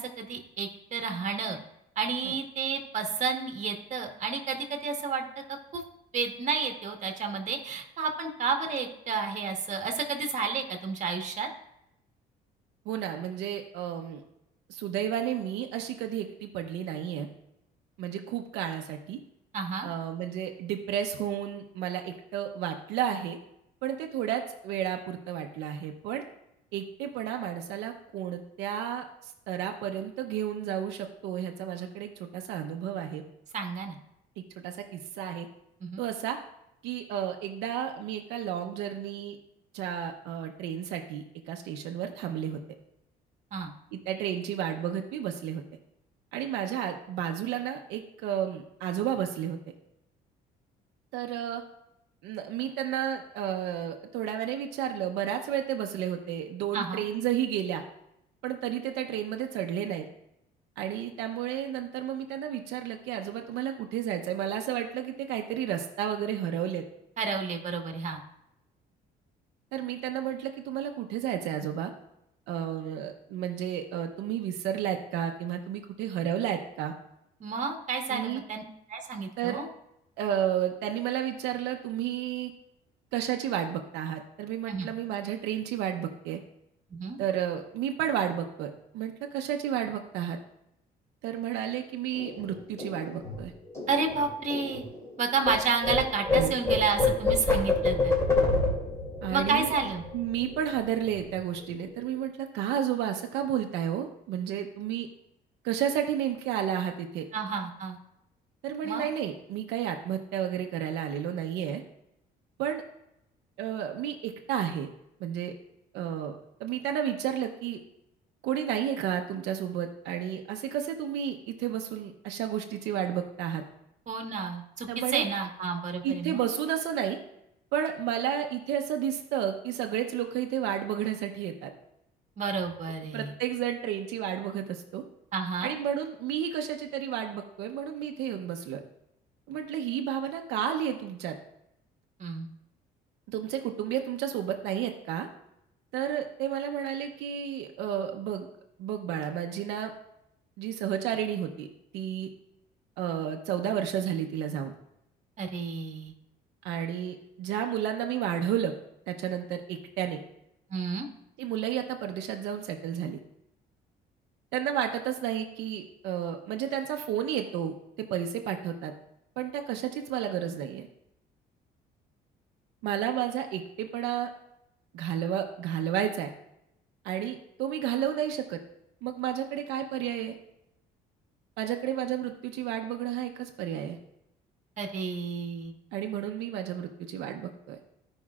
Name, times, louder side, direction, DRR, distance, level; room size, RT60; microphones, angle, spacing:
voice 1, 0.0-1.6 2.0-5.3 5.7-5.8 6.1-11.5 19.5-19.9 33.5-34.0 35.8-36.0 43.5-43.7 56.7-57.0 67.2-68.2 77.4-78.6 78.9-79.7 84.7-84.9 86.9-87.2 93.9-94.8 95.2-98.1 99.3-100.0 107.3-108.0 108.8-109.1 124.1-126.4 132.4-133.3 135.3-135.7 142.2-142.5 155.4-156.1 160.7-161.1 184.8-185.7, right 5 dB, 45° right, 3 dB, 1.4 m, -31 dB
voice 2, 12.9-14.2 14.7-17.3 18.0-19.2 19.8-23.4 23.8-26.2 26.7-33.2 34.4-35.5 36.0-36.4 36.8-39.4 39.7-42.6 43.9-45.6 46.3-49.6 51.1-51.6 52.2-57.8 58.4-60.1 60.8-66.8 69.7-71.9 72.5-76.9 78.1-78.4 79.4-79.6 80.2-82.5 83.1-86.4 87.2-90.4 91.2-93.5 96.3-96.5 99.2-99.7 100.1-105.1 105.6-107.3 108.6-111.8 112.6-112.8 113.6-114.9 115.2-115.5 115.9-117.8 118.4-123.6 124.9-125.2 126.0-127.2 127.7-131.7 133.1-135.0 135.6-138.8 139.5-141.4 143.3-145.3 145.9-148.5 148.8-149.9 150.6-151.7 151.9-152.3 153.0-154.7 156.6-158.7 159.1-160.2 161.4-163.2 164.5-168.9 169.4-170.9 172.8-174.3 174.9-176.3 177.0-178.6 179.0-180.3 181.6-184.0 185.9-187.8, right 10 dB, 90° right, 3 dB, 0.7 m, -32 dB
sound 1, 92.1-95.5 95.8-100.8 101.1-101.3 101.6-102.2, left 3 dB, 15° left, 2.6 m, -28 dB
15.5 x 5.3 x 2.4 m, 0.83 s
cardioid pair, 110°, 17 cm